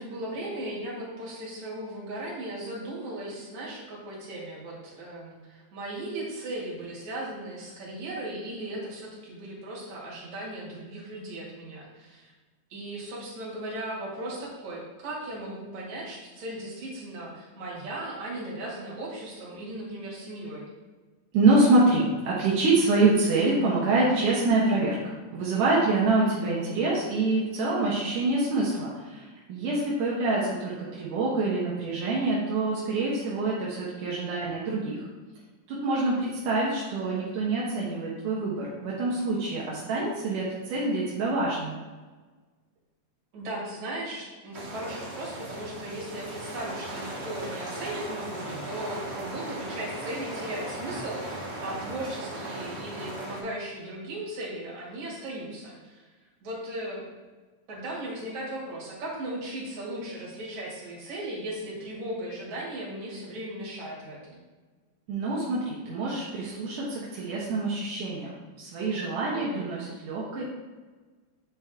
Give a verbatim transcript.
Было время, и я вот после своего выгорания задумалась, знаешь, о какой теме? Вот эм, мои ли цели были связаны с карьерой, или это все-таки были просто ожидания других людей от меня? И, собственно говоря, вопрос такой: как я могу понять, что цель действительно моя, а не навязанная обществом или, например, семьей? Но смотри, отличить свою цель помогает честная проверка. Вызывает ли она у тебя интерес и в целом ощущение смысла? Если появляется только тревога или напряжение, то, скорее всего, это все-таки ожидание других. Тут можно представить, что никто не оценивает твой выбор. В этом случае останется ли эта цель для тебя важной? Да, ты знаешь, вот хороший вопрос, потому что если я представлю, что никто не оценит мой выбор, то как будто бы часть цели теряет смысл, а творческие или помогающие другим цели, они остаются. Вот э, тогда у меня возникает вопрос: а как научиться лучше различать свои цели, если тревога и ожидания мне все время мешают в этом? Ну, смотри, ты можешь прислушаться к телесным ощущениям. Свои желания приносят легкость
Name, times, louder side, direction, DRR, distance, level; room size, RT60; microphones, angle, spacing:
voice 1, 0.0-12.3 12.7-20.6 43.3-56.1 56.4-57.1 57.7-64.4 69.3-69.7, right 1 dB, 65° right, -5 dB, 3.5 m, -37 dB
voice 2, 21.3-35.1 35.7-41.8 65.1-68.3 68.6-70.5, right 2 dB, 85° right, -6 dB, 2.8 m, -26 dB
sound 1, 44.5-53.4, right 1 dB, 30° right, 1.3 m, -37 dB
9.6 x 4.5 x 3.6 m, 1.3 s
omnidirectional pair, 3.5 m